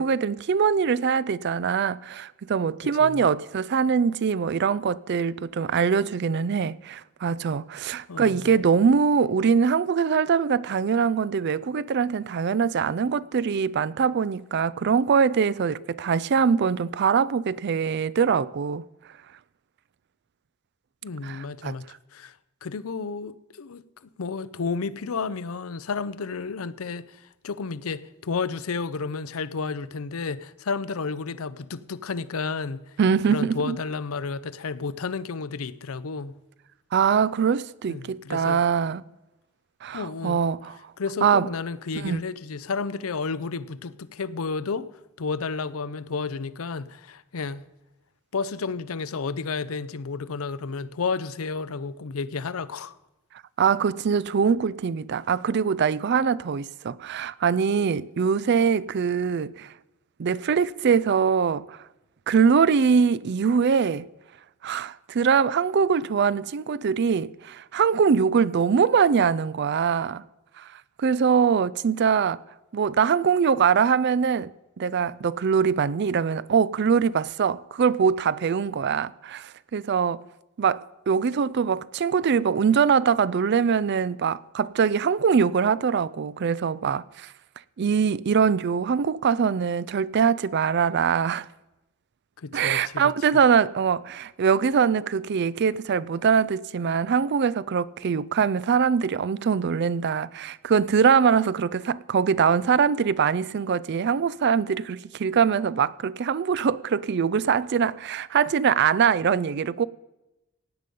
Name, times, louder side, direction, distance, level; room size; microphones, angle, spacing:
voice 1, 0.0-18.8 21.2-21.7 33.0-33.8 36.9-39.0 39.8-40.8 41.2-41.5 41.9-42.2 53.6-59.7 60.2-61.8 62.3-64.1 64.6-70.2 70.6-70.7 71.0-72.4 72.7-74.5 74.8-80.3 80.6-87.3 87.8-91.5 92.5-109.9, right 6 dB, 50° right, 0.4 m, -23 dB
voice 2, 8.1-8.5 21.0-21.9 22.1-22.4 22.6-23.8 24.2-32.8 33.3-36.3 37.9-38.6 39.9-40.4 41.0-44.9 45.2-47.6 48.3-52.9 92.4-93.1, left 4 dB, 85° left, 0.6 m, -31 dB
16.5 x 9.2 x 5.4 m
head